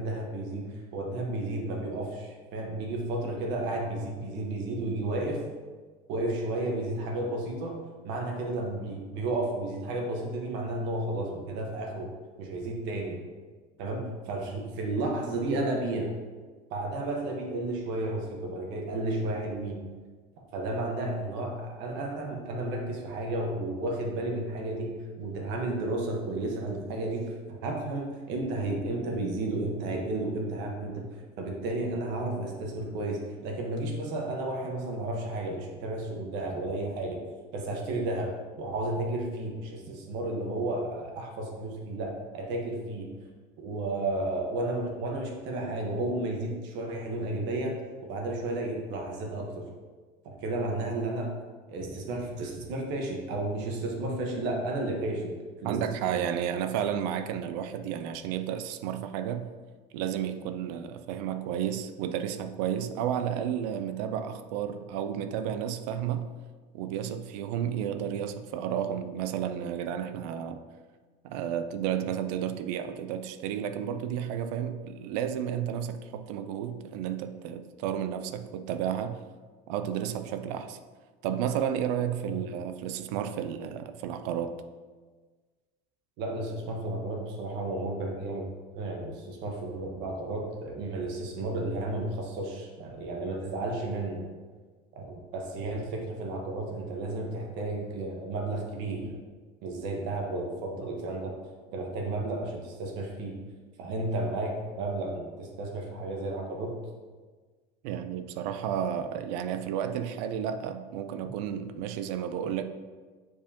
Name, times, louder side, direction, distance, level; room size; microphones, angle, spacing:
voice 1, 0.0-5.4 6.1-7.8 8.0-12.1 12.4-13.2 13.8-16.1 16.7-19.8 20.5-24.9 25.2-31.1 31.4-37.2 37.5-38.3 38.6-43.1 43.6-47.7 48.0-49.7 50.2-51.3 51.7-55.3 55.6-56.2 82.2-82.4 86.2-88.5 88.7-94.2 94.9-99.2 99.6-101.3 101.7-103.3 103.8-106.7, right 2 dB, 60° right, 1.3 m, -32 dB
voice 2, 55.6-59.5 59.9-66.3 66.7-70.6 71.2-79.2 79.7-80.8 81.2-84.6 107.8-112.6, right 9 dB, 85° right, 0.5 m, -32 dB
7.3 x 4.7 x 2.9 m
cardioid pair, 150°, 20 cm